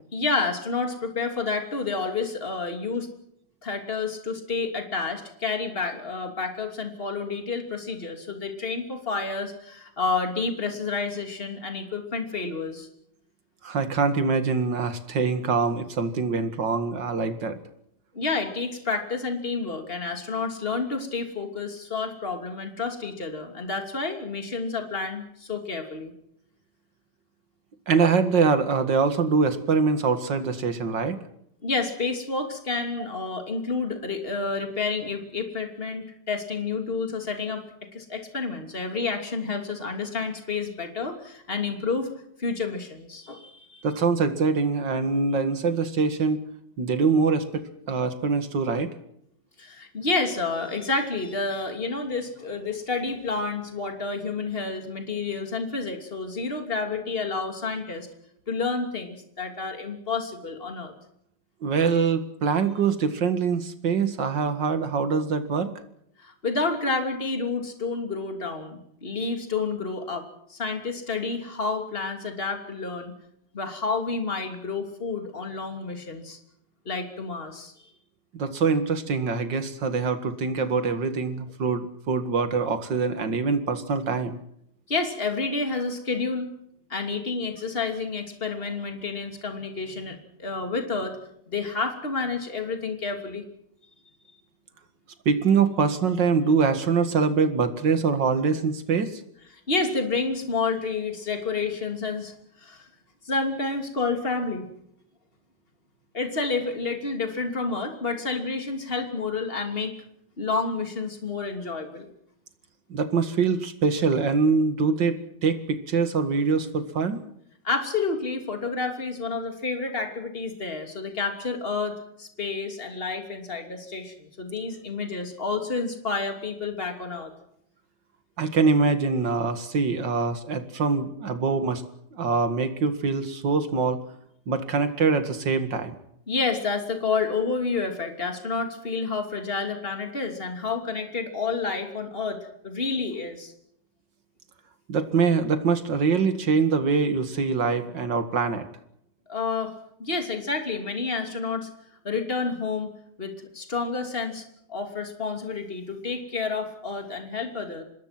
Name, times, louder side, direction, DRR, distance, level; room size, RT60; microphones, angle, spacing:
voice 1, 0.1-3.1 3.6-12.9 18.1-26.1 31.6-37.6 37.9-42.1 42.4-43.9 49.6-58.1 58.5-60.9 66.2-73.1 73.5-76.4 76.8-77.7 84.9-86.5 86.9-91.2 91.5-93.4 99.7-102.3 102.6-102.8 103.2-104.7 106.1-109.9 110.4-112.1 117.6-127.3 136.3-143.5 149.3-149.7 150.0-151.7 152.0-152.9 153.2-157.8, left 4 dB, 30° left, 4 dB, 3.1 m, -29 dB
voice 2, 13.6-17.6 27.9-31.2 43.8-46.4 46.8-48.9 61.6-65.7 78.3-84.4 95.3-99.2 112.9-117.2 128.4-131.8 132.1-134.0 134.5-135.9 144.9-148.7, right 5 dB, 70° right, 9 dB, 2.6 m, -24 dB
25.5 x 21.0 x 6.0 m, 0.72 s
omnidirectional pair, 2.0 m